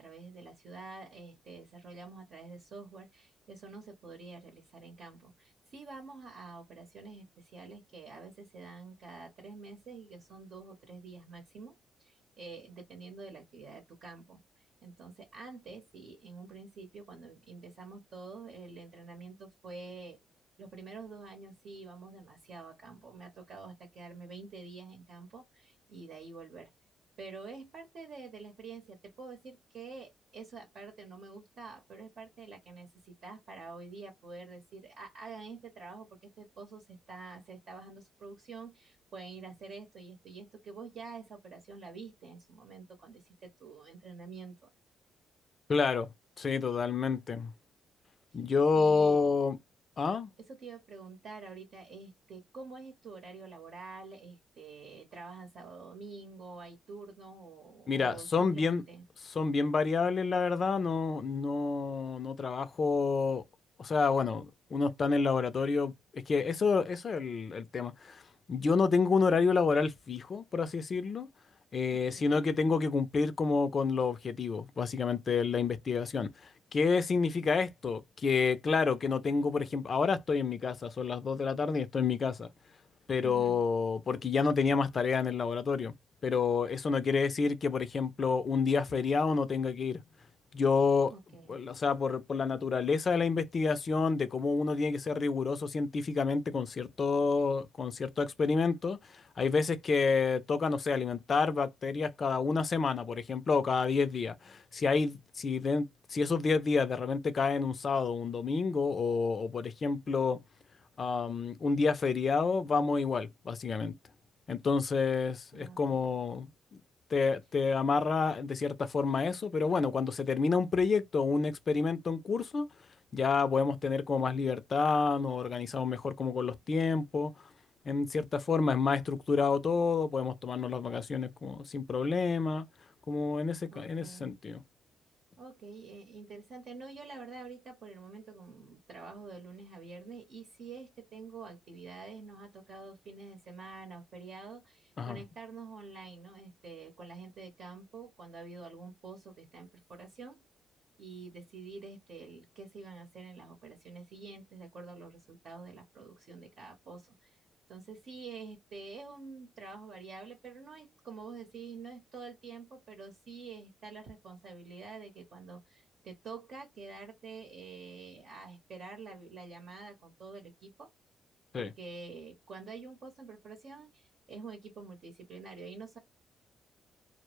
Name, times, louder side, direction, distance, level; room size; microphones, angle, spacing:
voice 1, 0.0-14.4 14.8-20.2 20.6-26.7 27.2-44.7 48.7-49.4 50.4-59.0 71.9-72.4 83.2-83.6 91.1-91.6 115.5-116.2 133.7-134.3 135.4-150.4 151.0-157.4 157.7-170.9 171.6-176.0, right 4 dB, 60° right, 0.8 m, -48 dB
voice 2, 45.7-46.1 46.4-47.5 48.3-49.6 50.0-50.3 57.9-58.8 59.2-63.4 63.8-68.2 68.5-71.3 71.7-76.3 76.7-82.5 83.1-85.9 86.2-90.0 90.5-91.1 91.5-110.4 111.0-113.9 114.5-116.8 117.1-122.7 123.1-127.3 127.9-132.7 133.1-134.6 145.0-145.2 171.5-171.7, left 4 dB, 45° left, 0.5 m, -29 dB
2.1 x 2.0 x 3.0 m
cardioid pair, 90°, 0 cm